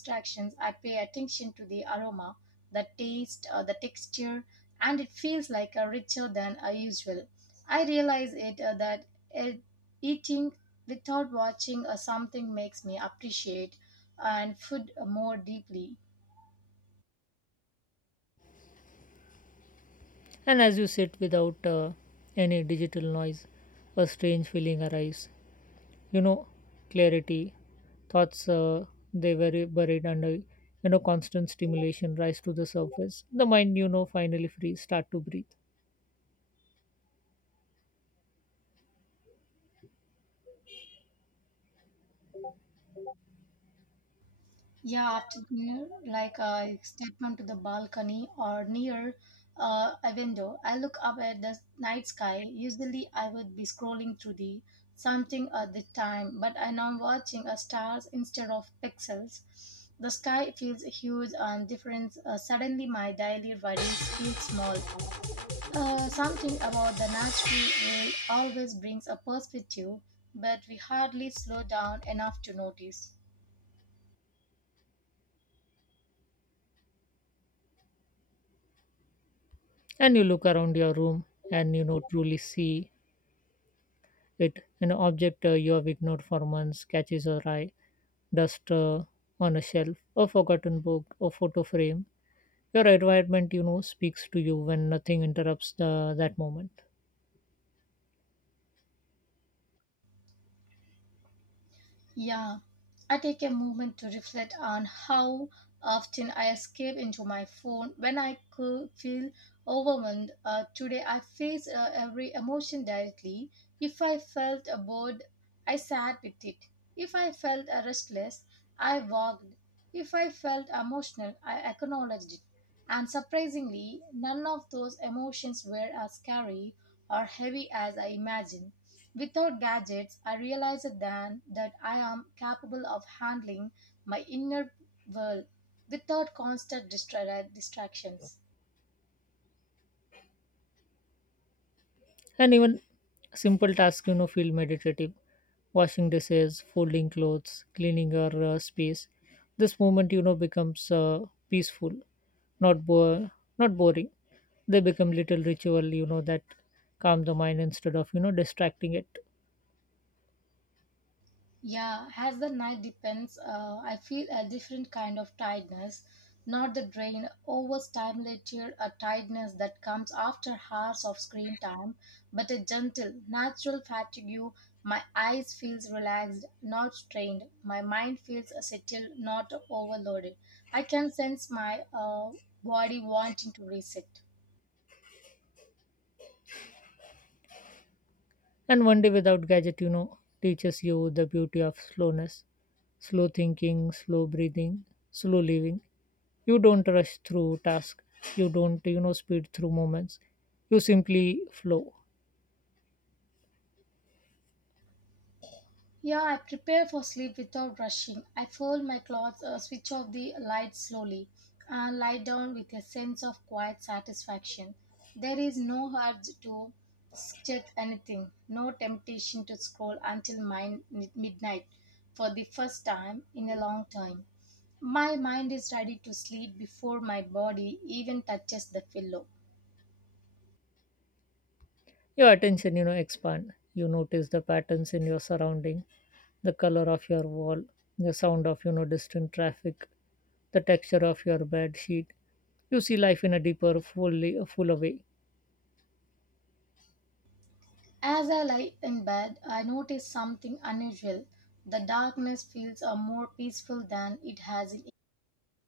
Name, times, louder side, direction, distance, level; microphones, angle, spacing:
voice 1, 0.0-2.4 2.7-4.4 4.8-7.3 7.7-9.1 9.3-9.6 10.0-10.5 10.9-13.7 14.2-16.0 44.8-54.6 55.0-64.9 65.7-70.0 70.3-73.1 102.2-102.6 103.1-113.5 113.8-115.3 115.7-116.5 117.0-118.4 118.8-119.5 119.9-122.4 122.9-126.7 127.1-128.7 129.1-133.7 134.1-134.7 135.1-135.5 135.9-138.3 161.6-184.0 206.0-211.3 211.7-214.7 215.2-216.7 217.1-221.6 222.2-224.2 224.8-229.2 248.0-251.3 251.7-254.9, right 1 dB, 60° right, 7.0 m, -33 dB
voice 2, 20.5-21.9 22.4-23.4 24.0-25.3 26.1-26.4 26.9-27.5 28.1-28.9 29.1-30.4 30.8-35.4 40.7-40.9 42.3-42.5 43.0-43.1 80.0-82.8 84.4-84.5 84.8-87.7 88.3-89.0 89.4-92.0 92.7-96.7 142.4-142.8 143.3-145.1 145.7-149.0 149.6-152.0 152.6-153.3 153.6-154.1 154.7-156.4 157.0-159.0 186.2-186.7 187.0-187.1 187.5-187.7 188.7-190.1 190.4-192.4 193.0-194.8 195.1-195.8 196.5-197.9 198.2-200.1 200.7-201.9 232.2-235.8 236.4-237.7 238.0-239.7 240.5-242.0 242.7-245.0, left 3 dB, 5° left, 0.9 m, -26 dB
Just an Intro Thing, 63.8-68.6 71.4-72.4, left 1 dB, 40° left, 5.1 m, -34 dB
omnidirectional pair, 1.3 m